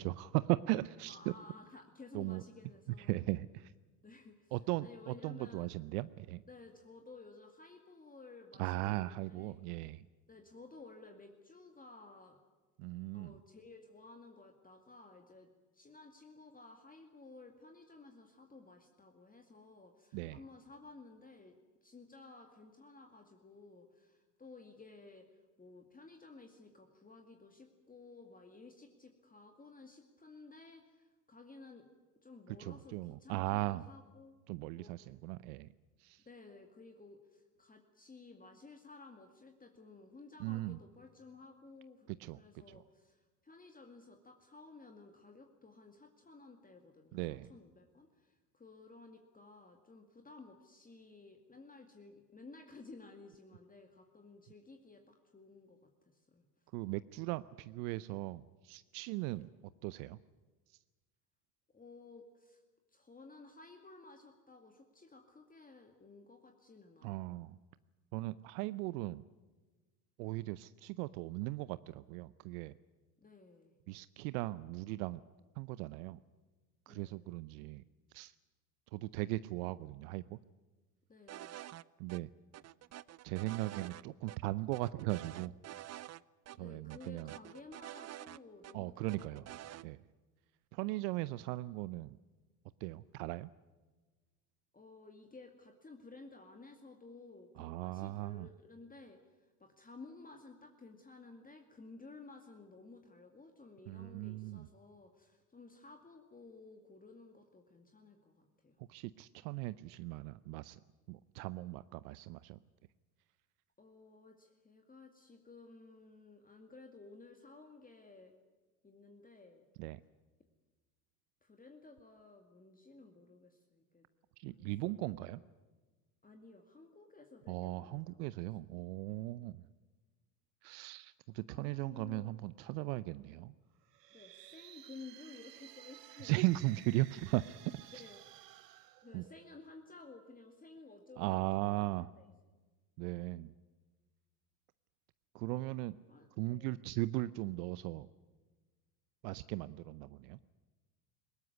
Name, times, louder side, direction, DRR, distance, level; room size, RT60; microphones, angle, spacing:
voice 1, 0.0-1.2 2.1-2.4 3.0-3.7 4.5-6.4 8.6-10.1 12.8-13.4 20.1-20.4 32.5-33.9 34.5-35.7 36.0-36.2 40.4-40.8 42.1-42.4 42.7-42.8 47.1-47.5 56.7-59.5 59.8-60.2 67.0-67.6 68.1-69.2 70.2-72.7 73.9-75.2 75.6-76.2 76.9-77.8 78.1-78.3 78.9-80.4 82.0-82.3 83.2-85.5 86.6-87.3 88.7-89.5 89.8-90.0 90.7-92.2 92.8-93.5 97.6-98.5 103.9-104.7 108.9-110.8 111.1-112.6 119.8-120.0 124.4-125.4 127.5-129.7 130.6-133.5 136.2-138.0 139.1-139.2 141.2-142.1 143.0-143.5 145.3-146.0 146.4-148.1 149.2-150.4, right 19 dB, 65° right, 17 dB, 0.7 m, -38 dB
voice 2, 1.1-3.2 4.0-4.5 4.8-5.8 6.5-9.7 10.3-12.4 13.1-21.6 21.8-25.3 25.6-31.9 32.2-34.4 34.7-34.9 36.3-42.1 42.4-56.5 59.2-59.6 61.7-62.6 62.9-67.4 73.2-73.8 76.9-77.4 81.1-81.6 86.6-89.9 94.7-108.8 113.8-118.3 118.8-119.6 121.4-124.0 124.5-125.1 126.2-128.4 131.5-132.4 134.1-136.5 137.7-138.2 139.0-141.8 142.2-142.3 146.1-146.8, left 3 dB, 15° left, 4 dB, 2.3 m, -55 dB
sound 1, 81.3-81.8 82.1-82.2 82.5-84.0 84.3-84.4 84.7-86.2 86.5-86.6 86.9-88.7 89.1-89.8, right 13 dB, 35° right, 0.6 m, -48 dB
sound 2, 133.8-139.8, right 14 dB, 80° right, 1.3 m, -56 dB
20.5 x 18.0 x 9.8 m, 1.3 s
hypercardioid pair, 80°, 48 cm